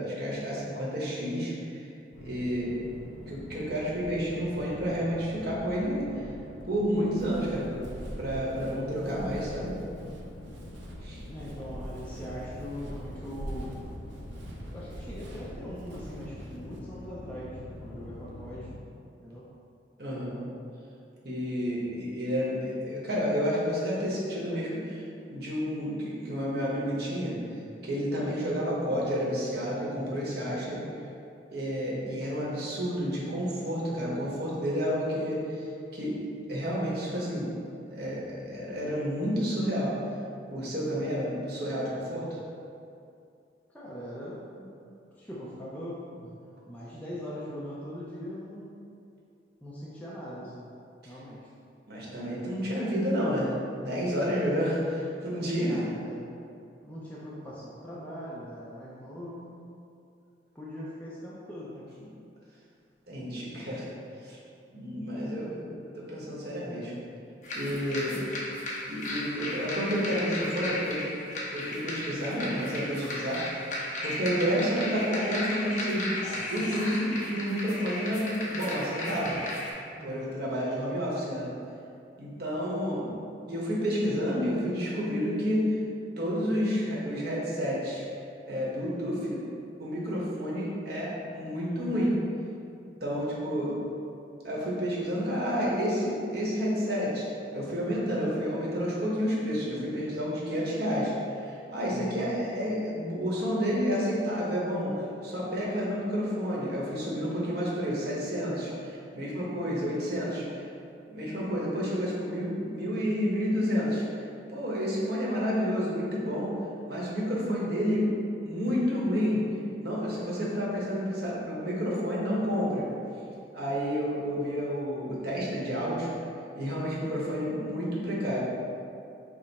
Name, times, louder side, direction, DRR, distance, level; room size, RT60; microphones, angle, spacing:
voice 1, 0.0-1.8 2.2-2.7 3.3-6.3 6.7-7.8 8.2-9.7 11.0-11.2 20.0-20.4 21.2-25.0 25.3-27.4 27.8-30.8 31.5-35.7 35.9-36.2 36.5-37.5 37.9-39.9 40.5-42.4 51.0-51.1 51.9-53.5 53.8-55.8 63.1-63.9 64.2-64.4 64.7-65.7 65.9-66.9 67.5-68.2 68.8-71.0 71.5-73.7 74.0-76.1 76.4-79.4 80.0-81.5 82.2-83.1 83.5-85.8 86.2-88.0 88.5-89.4 89.8-92.1 93.0-93.8 94.4-97.2 97.5-110.6 111.1-116.5 116.9-119.4 119.8-122.9 123.5-126.1 126.5-128.4, equal, 55° right, -6 dB, 1.1 m, -30 dB
sound 1, 2.1-18.8, left 1 dB, 85° left, 0.5 m, -45 dB
Walk footsteps, 7.1-16.8, equal, 80° right, 0.5 m, -44 dB
voice 2, 11.3-13.9 14.7-18.7 19.2-19.5 43.7-44.7 45.2-46.3 46.7-48.9 49.6-50.7 51.0-51.5 54.3-54.4 55.6-56.4 56.8-59.6 60.5-62.0 80.0-80.3 101.9-102.2, equal, 10° left, -8 dB, 0.5 m, -41 dB
sound 2, 67.4-79.7, left 1 dB, 40° left, 0.8 m, -35 dB
6.2 x 2.1 x 4.1 m, 2.5 s
head